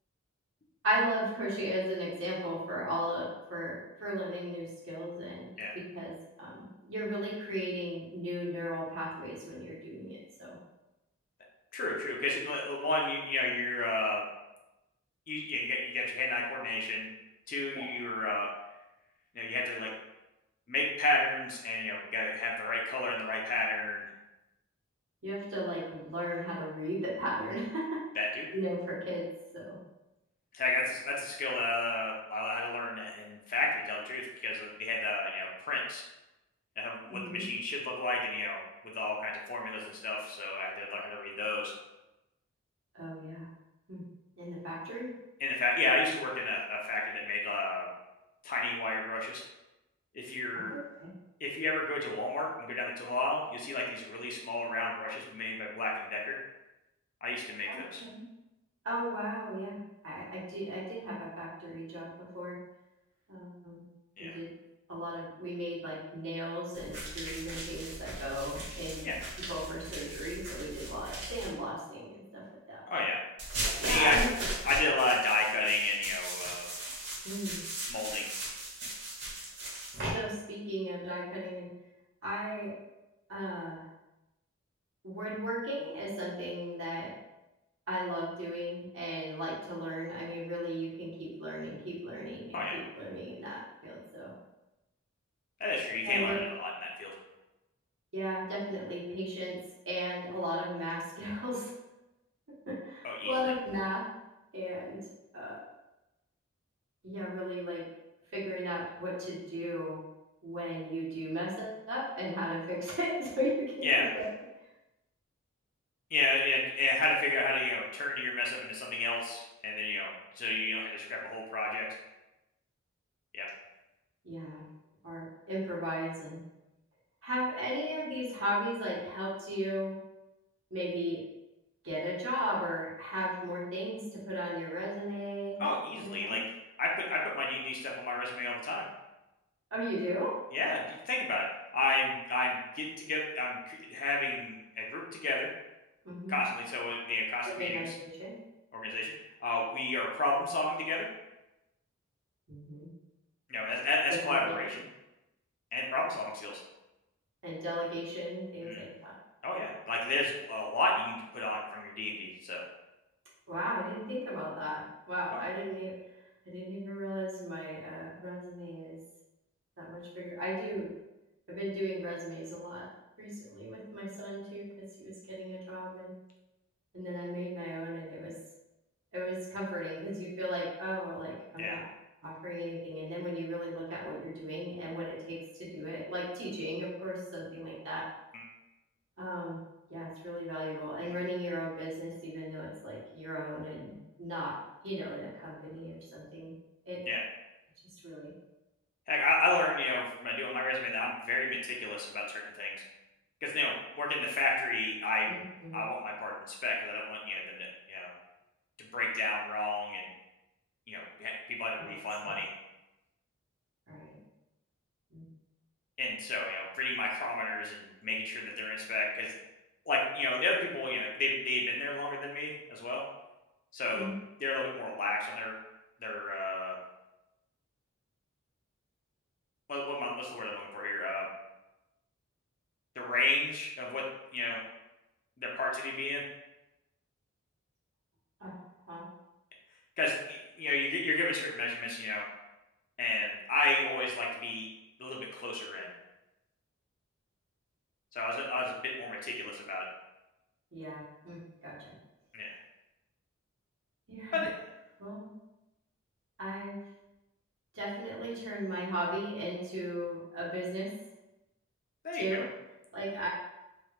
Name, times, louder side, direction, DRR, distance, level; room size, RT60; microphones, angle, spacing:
voice 1, 0.8-5.5 5.9-10.6 17.7-17.8 25.2-27.8 28.5-29.2 29.5-29.8 37.1-37.4 42.9-43.5 43.9-44.0 44.4-45.1 50.5-51.1 57.7-58.2 58.8-59.8 60.0-62.6 63.3-63.8 64.2-64.5 64.9-69.0 69.5-72.1 72.3-72.4 72.7-73.0 73.8-74.3 77.2-77.6 80.1-81.7 82.2-82.7 83.3-83.9 85.0-87.1 87.9-94.3 96.0-96.4 98.1-99.6 99.9-101.7 102.7-104.0 104.5-105.0 105.3-105.6 107.0-107.8 108.3-110.0 110.4-114.2 124.2-124.6 125.0-126.4 127.2-129.9 130.7-131.2 131.8-135.6 136.0-136.4 139.7-140.3 146.0-146.4 147.4-148.3 152.5-152.9 154.2-154.5 157.4-159.1 163.5-165.9 166.4-169.0 169.8-170.9 171.5-172.9 173.2-174.6 175.0-176.1 176.9-178.3 179.1-181.8 182.2-188.0 189.2-189.6 189.9-194.5 194.8-196.5 196.9-197.0 198.0-198.3 205.3-205.8 212.2-212.3 213.9-214.2 215.1-215.2 223.9-224.1 238.4-238.6 238.9-239.1 250.7-251.8 254.1-254.4 255.0-255.3 256.4-256.8 257.7-260.9 262.2-262.4 262.9-263.3, equal, 85° right, -7 dB, 1.1 m, -36 dB
voice 2, 11.7-14.2 15.3-17.1 17.5-18.5 19.3-19.9 20.7-24.1 28.2-28.5 30.5-36.0 36.8-41.7 45.4-47.9 48.4-49.4 50.1-50.7 51.4-56.4 57.2-58.0 64.2-64.4 69.0-69.1 72.9-73.2 73.9-74.2 74.6-76.7 77.9-78.3 92.5-92.8 95.6-97.1 103.0-103.3 113.8-114.1 116.1-121.9 123.3-123.5 135.6-136.4 136.8-138.8 140.5-141.5 141.7-145.5 146.3-147.8 148.7-149.1 149.4-151.1 153.5-154.8 155.7-156.6 158.6-158.8 159.4-162.6 165.3-165.4 181.6-181.8 188.3-188.5 197.1-197.2 199.1-202.7 203.4-205.3 205.7-208.1 208.8-210.1 210.9-212.5 216.0-219.3 219.9-223.0 223.7-224.1 224.4-225.5 226.0-226.8 229.7-231.3 233.0-234.0 234.3-234.6 235.4-236.2 240.0-242.2 243.0-244.7 245.0-245.9 248.1-249.9 252.3-252.5 254.3-254.5 262.0-262.4, left 2 dB, 45° left, -1 dB, 0.6 m, -32 dB
sound 1, 66.7-71.5 73.4-80.1, right 1 dB, 60° right, 1.0 m, -38 dB
3.0 x 2.4 x 3.2 m, 0.94 s
head